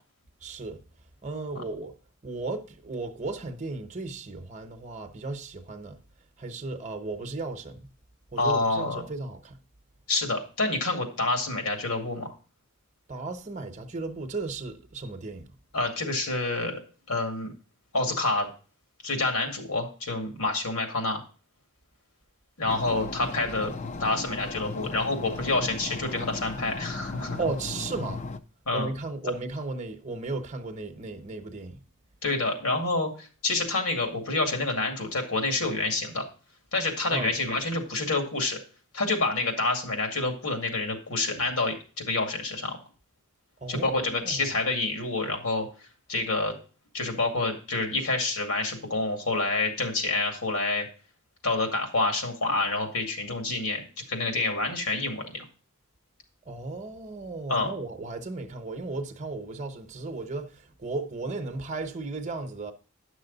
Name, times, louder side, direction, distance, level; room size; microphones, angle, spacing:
voice 1, 0.4-0.8 1.2-1.9 2.2-6.0 6.4-7.9 8.3-9.6 13.1-15.5 27.4-28.2 28.7-31.8 37.1-37.3 43.6-44.5 56.5-62.7, right 3 dB, 35° right, 0.8 m, -35 dB
voice 2, 8.4-9.0 10.1-12.3 15.7-16.8 17.1-17.5 17.9-18.5 19.0-21.2 22.6-23.7 24.0-27.4 28.7-28.9 32.2-36.2 36.7-38.6 38.9-42.8 43.7-45.7 46.1-46.5 46.9-50.9 51.4-53.8 54.1-55.4 57.5-57.7, left 2 dB, 85° left, 2.3 m, -28 dB
sound 1, 22.7-28.4, left 3 dB, 30° left, 0.4 m, -36 dB
10.5 x 6.3 x 4.0 m
head